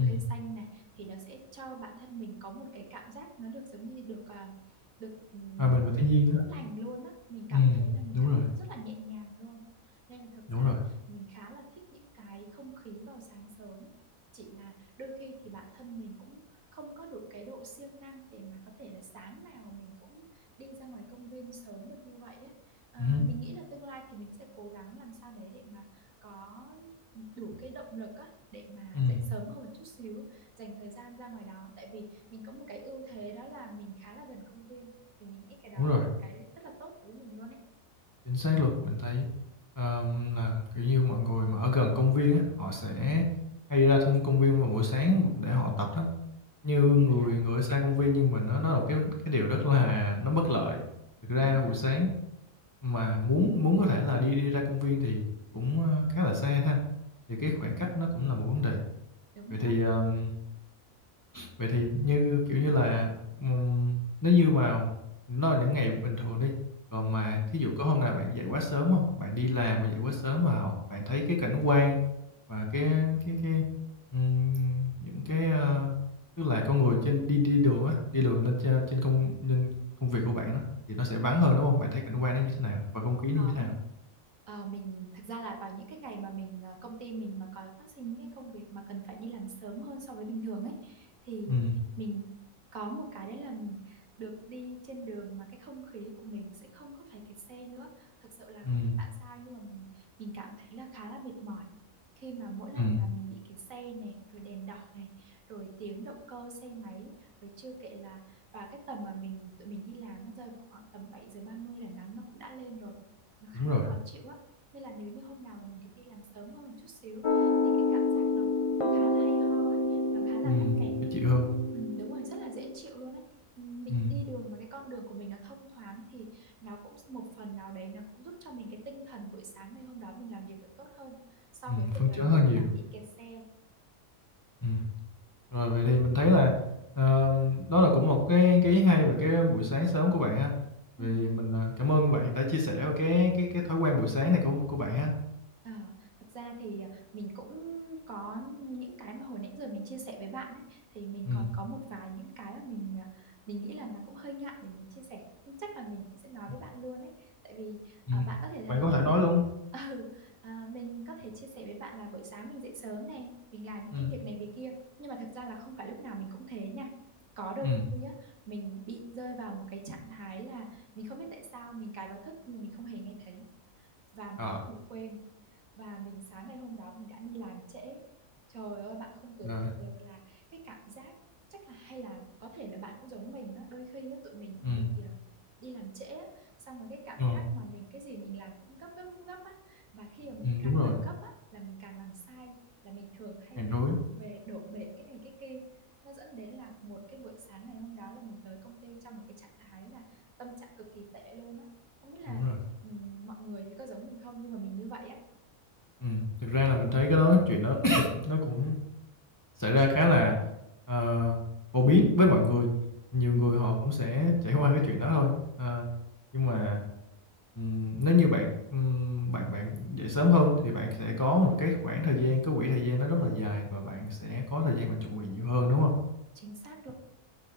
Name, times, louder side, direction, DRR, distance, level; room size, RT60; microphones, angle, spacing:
voice 1, 0.0-4.5 5.0-6.0 6.3-9.6 9.9-10.7 11.1-13.9 14.3-16.4 16.7-22.5 22.9-34.9 35.2-35.9 36.2-37.6 47.0-47.3 51.4-51.8 57.6-57.9 59.4-59.7 67.3-67.6 83.3-83.7 84.5-91.6 92.0-92.3 92.7-101.6 102.2-113.0 113.4-114.4 114.7-121.0 121.7-123.2 123.6-131.2 131.6-133.5 141.0-141.2 145.6-146.1 146.3-159.2 159.7-166.9 167.4-173.4 173.8-173.9 174.1-174.4 174.7-175.2 175.8-178.0 178.5-181.2 181.5-185.2 185.6-192.6 192.8-193.6 194.1-195.6 196.0-201.7 202.0-202.4 202.8-205.2 213.3-213.5 226.4-226.9, right 3 dB, 75° right, 2 dB, 1.7 m, -43 dB
voice 2, 5.6-6.4 7.5-8.5 10.5-10.8 23.0-23.2 28.9-29.2 35.7-36.1 38.3-39.3 39.8-43.2 43.7-46.1 46.6-50.8 51.2-52.1 52.8-55.2 55.5-56.8 57.3-58.8 59.5-60.3 61.3-63.1 63.4-64.0 64.2-64.9 65.3-66.5 66.9-72.0 72.5-73.6 74.1-75.9 76.4-79.7 80.0-83.7 91.5-91.7 98.6-99.0 102.7-103.0 113.5-113.9 120.4-120.9 121.1-121.5 123.9-124.1 131.7-132.7 134.6-134.8 135.5-136.5 137.0-140.5 141.0-145.1 151.3-151.5 158.1-158.3 158.7-159.4 163.9-164.1 167.6-167.8 174.4-174.6 179.4-179.7 184.6-184.9 187.2-187.4 190.4-191.0 193.6-194.0 202.3-202.6 206.0-208.8 209.6-210.3 210.9-211.4 211.7-212.7 213.1-215.9 216.3-216.8 217.6-225.9, left 3 dB, 15° left, 0 dB, 1.0 m, -26 dB
sound 1, 117.2-122.7, left 2 dB, 35° left, 0.5 m, -28 dB
6.8 x 6.1 x 4.5 m, 0.81 s
omnidirectional pair, 1.5 m